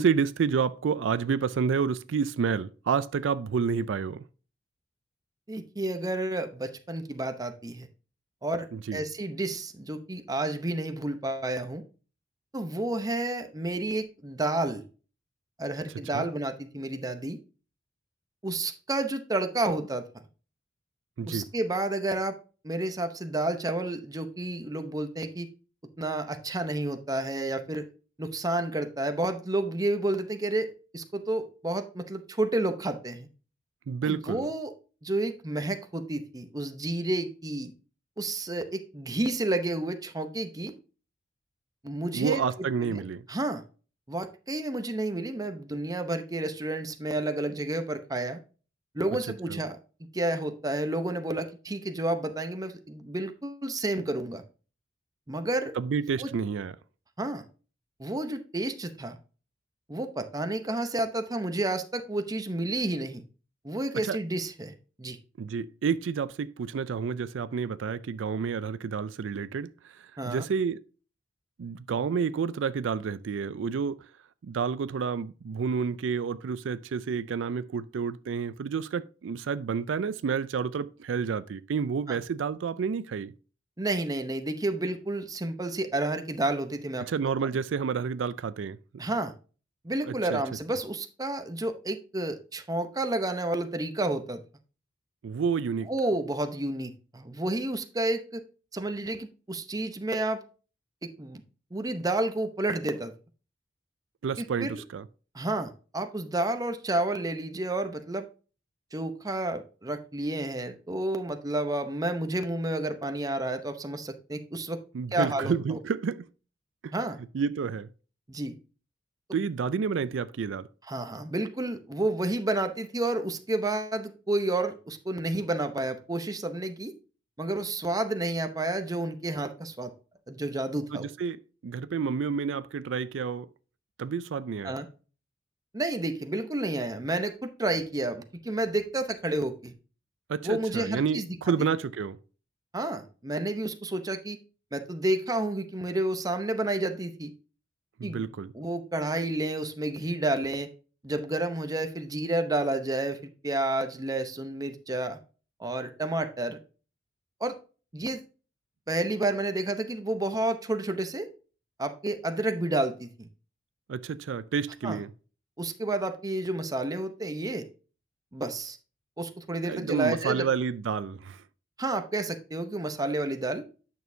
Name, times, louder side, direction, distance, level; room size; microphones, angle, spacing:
voice 1, 0.0-4.2 8.7-9.0 16.1-16.3 21.2-21.5 33.9-34.5 42.1-43.2 49.5-49.6 55.8-56.8 64.0-64.2 65.4-69.7 70.0-70.8 71.6-74.0 74.4-83.3 87.0-88.8 90.1-90.4 95.2-95.9 104.2-105.1 114.9-116.3 116.8-116.9 117.3-117.9 119.3-120.7 130.9-133.5 134.0-134.8 140.3-142.2 148.0-148.5 163.9-165.1 169.7-171.4, right 6 dB, 90° right, 0.4 m, -29 dB
voice 2, 5.5-7.9 8.4-11.8 12.5-14.8 15.6-17.4 18.4-20.0 21.3-22.4 22.6-25.5 26.0-27.9 28.2-33.3 34.0-34.7 35.0-37.7 38.2-40.7 41.8-42.4 42.8-43.0 43.3-43.6 44.1-48.4 48.9-49.8 50.1-54.4 55.3-55.7 56.2-56.3 57.2-57.4 58.0-59.2 59.9-63.2 63.6-65.2 70.2-70.4 82.1-82.2 83.8-87.1 89.0-89.3 89.8-94.4 95.9-98.4 98.7-100.4 101.0-101.4 101.7-103.1 104.4-104.8 105.3-108.2 108.9-114.8 115.1-115.8 116.9-117.2 118.3-118.5 120.9-126.9 127.4-129.9 130.3-131.0 134.6-134.9 135.7-139.7 140.4-141.4 142.7-144.4 144.7-147.3 148.0-148.3 148.5-150.7 151.0-153.2 153.4-155.2 155.6-156.6 157.4-157.6 157.9-158.2 158.9-161.3 161.8-163.3 164.8-165.0 165.6-167.7 168.3-168.8 169.2-170.5 171.8-173.6, right 2 dB, 20° right, 0.8 m, -30 dB
9.3 x 6.3 x 2.7 m
head